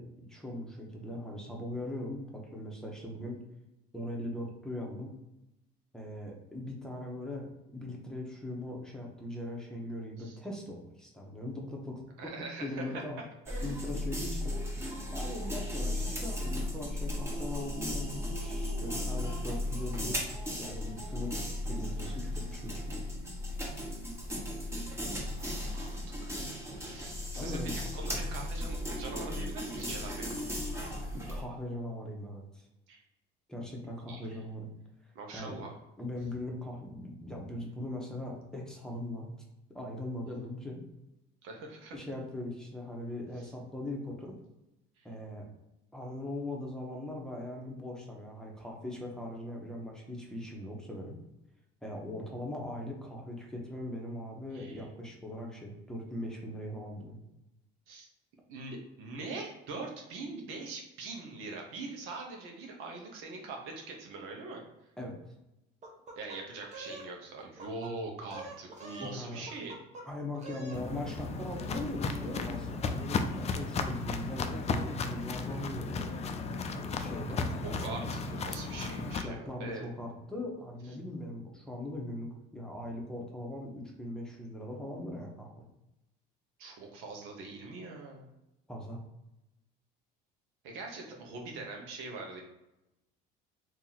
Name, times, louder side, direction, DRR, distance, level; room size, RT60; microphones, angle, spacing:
voice 1, 0.0-3.4 3.9-5.1 5.9-12.3 12.6-13.2 13.6-14.5 15.1-23.0 27.4-27.8 31.3-32.7 33.5-34.7 35.3-35.5 36.0-39.3 39.7-40.9 41.9-44.3 45.0-45.5 45.9-51.2 51.8-57.2 65.0-65.2 69.0-69.4 70.0-76.0 76.7-78.1 79.2-85.5 88.7-89.0, left 1 dB, 5° left, -1 dB, 1.0 m, -40 dB
voice 2, 12.2-13.0 13.5-13.7 25.4-26.3 26.7-30.3 32.9-33.0 34.1-34.2 35.1-35.7 40.3-40.4 41.4-42.0 45.0-45.1 54.5-54.8 57.9-58.1 58.5-64.6 66.2-69.8 77.6-79.9 86.6-88.3 90.6-92.4, right 3 dB, 80° right, 1 dB, 1.0 m, -43 dB
sound 1, 13.5-31.4, left 1 dB, 10° right, 1.3 m, -36 dB
sound 2, 65.8-67.1 67.4-67.9 68.2-69.1 69.5-70.1 70.3-70.8, right 2 dB, 35° right, 0.9 m, -46 dB
Walk footsteps, 70.7-79.2, left 4 dB, 30° left, 0.4 m, -35 dB
2.8 x 2.8 x 4.0 m, 0.91 s
supercardioid pair, 105°, 21 cm